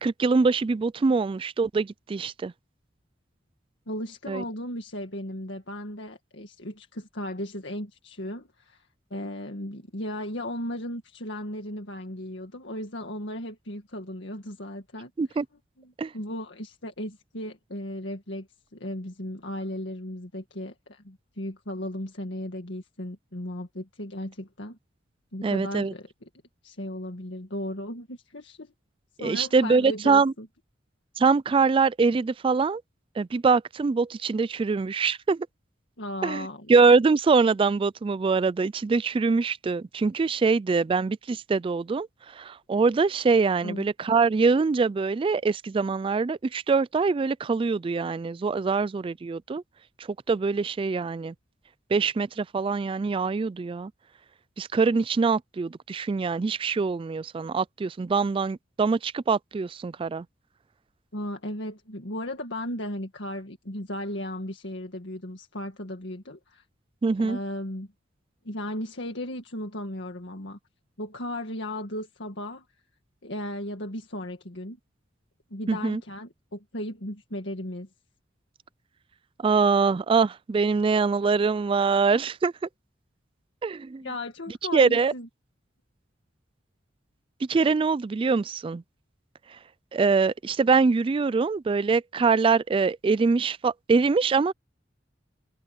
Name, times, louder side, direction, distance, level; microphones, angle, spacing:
voice 1, 0.0-2.5 4.3-4.4 15.2-15.4 16.0-16.1 25.4-25.9 29.2-30.3 31.2-32.8 33.2-35.5 36.2-42.1 42.3-49.6 50.3-51.3 51.9-53.9 54.6-60.2 67.0-67.4 75.7-76.0 79.4-82.5 83.6-84.1 84.7-85.1 87.5-88.8 89.9-94.5, right 4 dB, 30° right, 0.3 m, -23 dB
voice 2, 3.9-15.4 15.8-18.5 18.7-24.8 25.3-26.3 26.6-28.7 29.2-30.5 36.0-36.7 43.6-43.8 61.1-66.6 67.2-67.9 68.4-70.6 71.0-72.7 73.2-74.8 75.5-77.9 84.0-85.3, left 1 dB, 70° left, 2.0 m, -36 dB
head